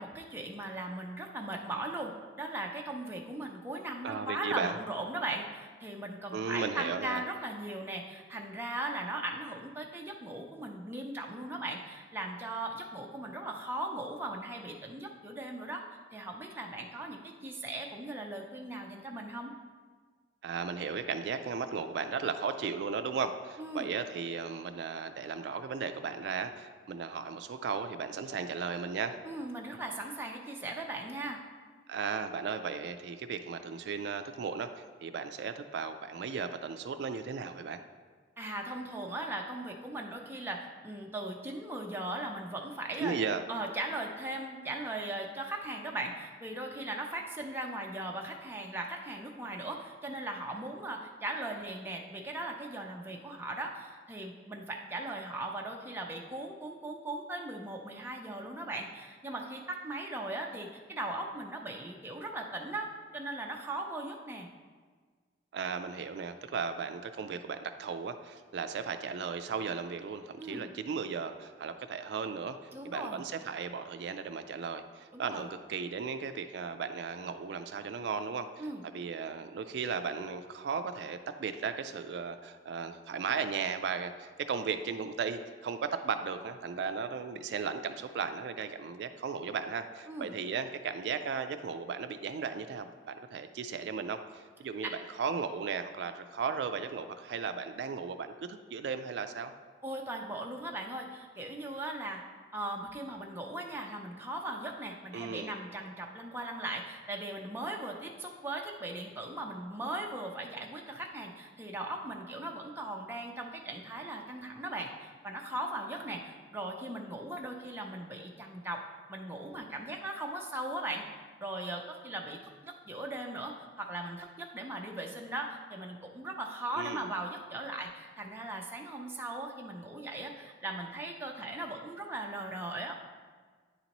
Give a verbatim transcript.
Một cái chuyện mà làm mình rất là mệt mỏi luôn, đó là cái công việc của mình cuối năm nó Ờ, việc quá gì là bạn? bận rộn đó bạn. Thì mình cần Ừm, phải mình tăng hiểu ca rồi. rất là nhiều nè, thành ra á là nó ảnh hưởng tới cái giấc ngủ của mình nghiêm trọng luôn đó bạn, làm cho giấc ngủ của mình rất là khó ngủ và mình hay bị tỉnh giấc giữa đêm nữa đó. Thì hổng biết là bạn có những cái chia sẻ cũng như là lời khuyên nào dành cho mình hông? À, mình hiểu cái cảm giác mất ngủ của bạn rất là khó chịu luôn đó, đúng không? Vậy Ừm. á thì, ờ, mình, à, để làm rõ cái vấn đề của bạn ra á, mình, à, hỏi một số câu á thì bạn sẵn sàng trả lời mình nhá. Ừm, mình rất là sẵn sàng để chia sẻ với bạn nha. À, bạn ơi, vậy thì cái việc mà thường xuyên, ơ, thức muộn á, thì bạn sẽ thức vào khoảng mấy giờ và tần suất nó như thế nào vậy bạn? À, thông thường á là công việc của mình đôi khi là, ừm, từ chín mười giờ á là mình vẫn phải, chín ơ, mười giờ. ờ, trả lời thêm trả lời, ờ, cho khách hàng đó bạn. Vì đôi khi là nó phát sinh ra ngoài giờ và khách hàng là khách hàng nước ngoài nữa, cho nên là họ muốn, ờ, trả lời liền nè, vì cái đó là cái giờ làm việc của họ đó, thì mình phải trả lời họ và đôi khi là bị cuốn, cuốn, cuốn, cuốn tới mười một mười hai giờ luôn đó bạn. Nhưng mà khi tắt máy rồi á thì cái đầu óc mình nó bị, kiểu, rất là tỉnh á, cho nên là nó khó vô giấc nè. À, mình hiểu nè, tức là bạn cái công việc của bạn đặc thù á, là sẽ phải trả lời sau giờ làm việc luôn, thậm chí là Ừm. chín mười giờ hoặc là có thể hơn nữa, thì Đúng bạn rồi. vẫn sẽ phải bỏ thời gian ra để mà trả lời. Đúng Nó ảnh rồi. hưởng cực kỳ đến những cái việc, à, bạn, à, ngủ làm sao cho nó ngon, đúng không? Ừm. Tại vì, à, đôi khi là bạn khó có thể tách biệt ra cái sự, ờ, ờ, thoải mái ở nhà và cái công việc trên công ty, không có tách bạch được á, thành ra nó nó bị xen lẫn cảm xúc lại, nó gây cảm giác khó ngủ cho bạn ha. Vậy Ừm. thì á, cái cảm giác, a, giấc ngủ của bạn nó bị gián đoạn như thế nào? Bạn có thể chia sẻ cho mình không? Ví dụ như là bạn khó ngủ nè, hoặc là r khó rơi vào giấc ngủ, hoặc hay là bạn đang ngủ và bạn cứ thức giữa đêm hay là sao? Ôi, toàn bộ luôn á bạn ơi. Kiểu như á là, ờ, khi mà mình ngủ á nha, là mình khó vào giấc nè, mình hay bị Ừm. nằm trằn trọc lăn qua lăn lại. Tại vì mình mới vừa tiếp xúc với thiết bị điện tử mà mình mới vừa phải giải quyết cho khách hàng, thì đầu óc mình, kiểu, nó vẫn còn đang trong cái trạng thái là căng thẳng đó bạn, và nó khó vào giấc nè. Rồi khi mình ngủ á, đôi khi là mình bị trằn trọc, mình ngủ mà cảm giác nó không có sâu á bạn, rồi, ờ, có khi là bị thức giấc giữa đêm nữa, hoặc là mình thức giấc để mà đi vệ sinh đó, thì mình cũng rất là khó để mà Ừm. vào giấc trở lại. Thành ra là sáng hôm sau á, khi mình ngủ dậy á, là mình thấy cơ thể nó vẫn rất là lờ đờ á.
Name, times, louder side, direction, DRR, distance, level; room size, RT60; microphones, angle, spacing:
voice 1, 0.0-15.8 16.1-19.5 23.6-23.9 29.2-31.4 38.4-43.2 43.5-64.5 70.4-70.7 72.7-73.2 75.1-75.5 78.6-78.8 90.1-90.3 94.8-94.9 99.8-102.2 102.5-118.8 119.1-132.9, right 2 dB, 10° right, 0 dB, 0.5 m, -38 dB
voice 2, 4.0-4.7 6.3-7.2 20.4-29.1 31.9-37.8 43.0-43.4 65.5-78.7 78.9-94.9 95.2-99.5 105.1-105.5 126.8-127.1, right 5 dB, 75° right, 9 dB, 0.3 m, -36 dB
9.6 x 4.0 x 2.9 m, 1.5 s
head